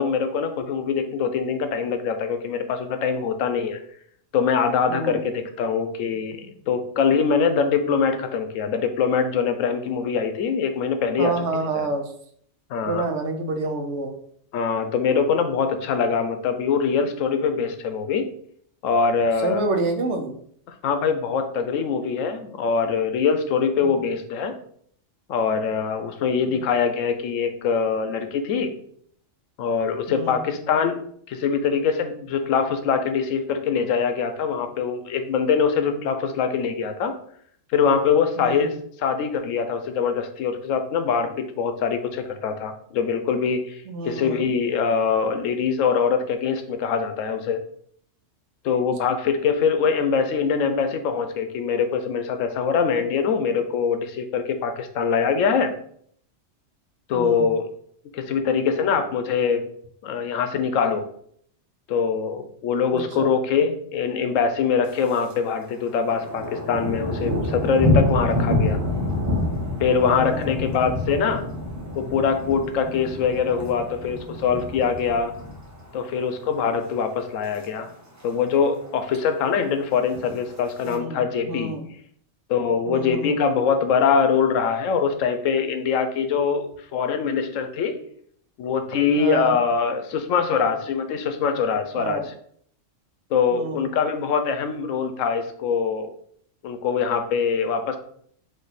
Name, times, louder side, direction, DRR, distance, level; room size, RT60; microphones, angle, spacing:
voice 1, 0.0-3.8 4.3-11.3 11.7-11.9 12.7-13.0 14.5-18.3 18.8-19.6 20.8-24.5 25.3-28.7 29.6-31.0 31.3-37.1 37.7-47.6 48.6-55.7 57.1-57.7 58.1-59.6 60.0-61.0 61.9-68.8 69.8-71.4 72.0-75.3 75.9-77.9 78.2-81.7 82.5-88.0 88.6-92.2 93.3-96.1 96.6-98.0, left 6 dB, 90° left, 7 dB, 1.0 m, -23 dB
voice 2, 4.9-5.2 11.2-12.1 12.9-14.2 19.4-20.4 23.8-24.0 26.5-26.6 30.1-30.4 38.4-38.7 43.9-44.5 57.1-57.5 62.9-63.3 70.0-70.6 80.8-81.9 82.9-83.4 89.2-89.6 92.0-92.3 93.5-93.9, right 3 dB, 65° right, 5 dB, 0.9 m, -28 dB
Thunder, 64.8-65.4 65.7-76.0 76.4-76.8 77.2-77.6 77.9-78.0 78.2-78.3 78.7-79.2 80.0-80.9, left 1 dB, 15° right, 0.8 m, -27 dB
4.2 x 2.7 x 4.0 m, 0.63 s
omnidirectional pair, 1.3 m